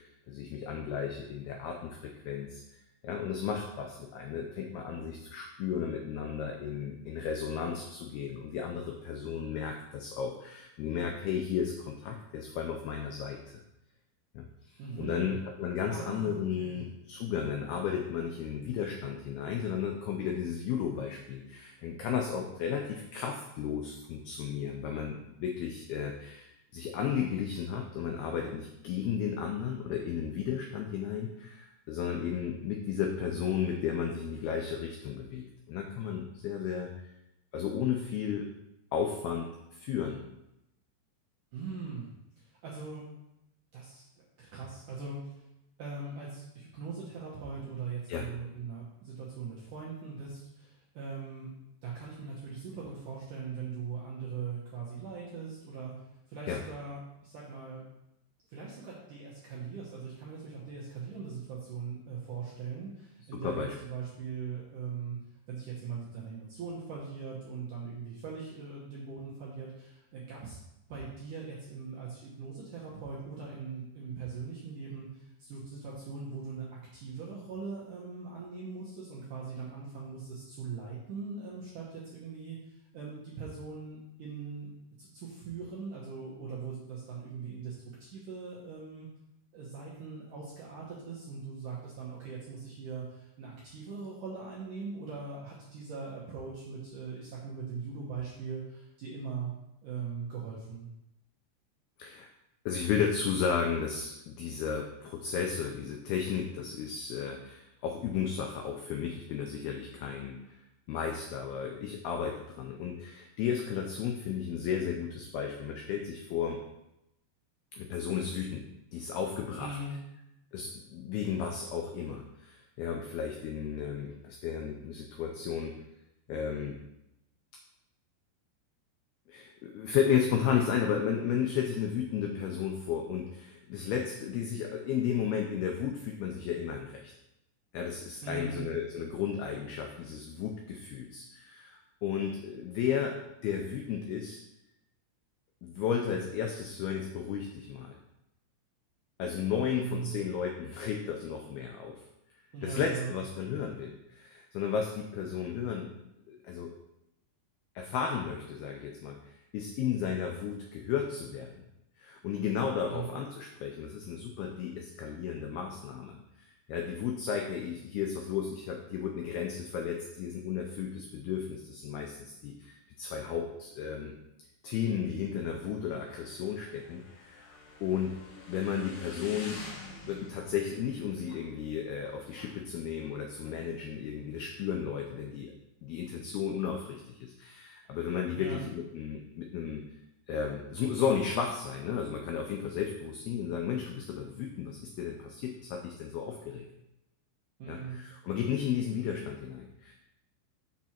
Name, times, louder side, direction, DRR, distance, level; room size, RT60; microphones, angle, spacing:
voice 1, 0.0-2.6 3.0-13.4 14.3-36.9 37.5-38.5 38.9-40.2 48.1-48.3 56.5-56.6 63.3-63.7 102.0-102.3 102.7-110.6 110.9-116.6 117.7-118.6 118.9-119.8 120.5-125.7 126.3-126.8 129.3-137.1 137.7-143.2 143.4-144.4 145.6-147.9 149.2-152.1 152.6-155.9 156.3-156.7 157.8-161.6 162.0-166.2 166.7-174.1 174.6-178.1 178.5-179.6 180.1-185.5 185.8-189.8 190.3-196.6 197.7-199.9, left 8 dB, 90° left, 2 dB, 2.2 m, -34 dB
voice 2, 14.8-15.4 15.9-16.8 41.5-42.1 42.4-43.0 43.7-45.4 45.8-51.5 51.8-55.9 56.3-57.8 58.5-65.2 65.5-70.6 70.9-82.6 82.9-84.7 85.0-87.7 88.0-89.1 89.5-99.6 99.8-100.9 119.6-119.9 138.2-138.6 149.8-150.2 152.5-153.2 162.9-163.1 188.3-188.6 197.6-198.0, right 5 dB, 70° right, -5 dB, 1.9 m, -40 dB
Motorcycle / Engine, 175.4-184.6, left 4 dB, 70° left, 2.3 m, -48 dB
6.9 x 6.2 x 4.4 m, 0.87 s
omnidirectional pair, 5.3 m